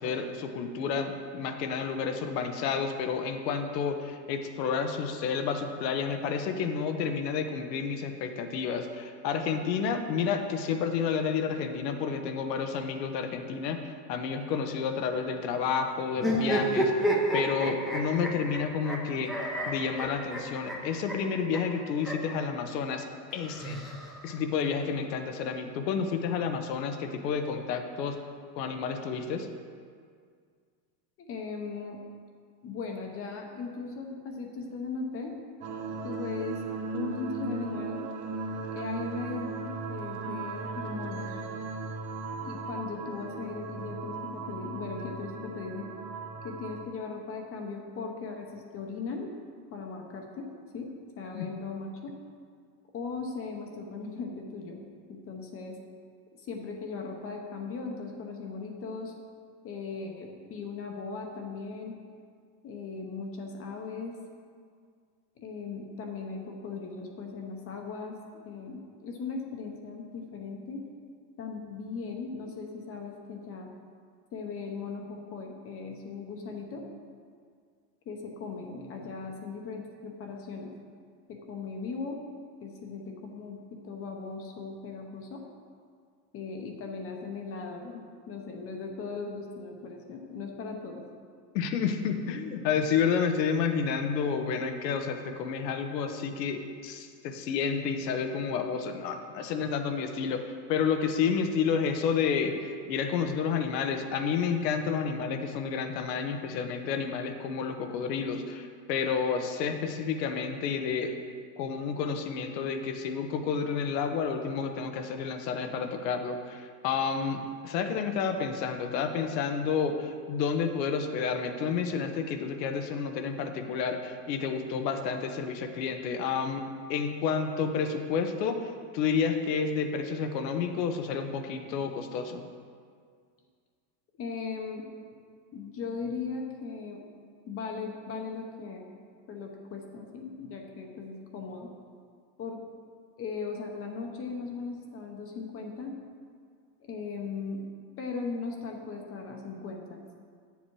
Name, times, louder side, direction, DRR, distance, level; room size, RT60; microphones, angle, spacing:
voice 1, 0.0-19.4 19.7-23.0 23.3-23.9 24.2-28.2 28.6-29.5 51.3-51.5 91.5-111.1 111.6-132.5, left 6 dB, 75° left, 7 dB, 1.1 m, -30 dB
low laugh reverbed, 16.2-22.3 23.3-24.4, equal, ahead, 0.8 m, -30 dB
voice 2, 31.2-32.0 32.6-35.3 36.0-36.6 36.9-38.1 38.7-41.4 42.4-45.9 46.4-49.3 49.7-50.5 50.7-50.9 51.1-52.1 52.9-54.8 55.1-55.8 56.4-59.1 59.6-61.9 62.6-64.1 65.4-68.1 68.4-70.8 71.4-73.7 74.3-76.8 78.1-80.7 81.3-82.2 82.6-85.4 86.3-91.0 134.2-134.9 135.5-137.0 137.5-138.9 139.3-141.7 142.4-142.6 143.2-145.9 146.8-147.6 148.0-150.1, left 4 dB, 25° left, 2 dB, 0.9 m, -38 dB
sound 1, 35.6-46.9, right 3 dB, 45° right, 0.8 m, -37 dB
8.9 x 7.3 x 4.7 m, 2.1 s
supercardioid pair, 150°, 49 cm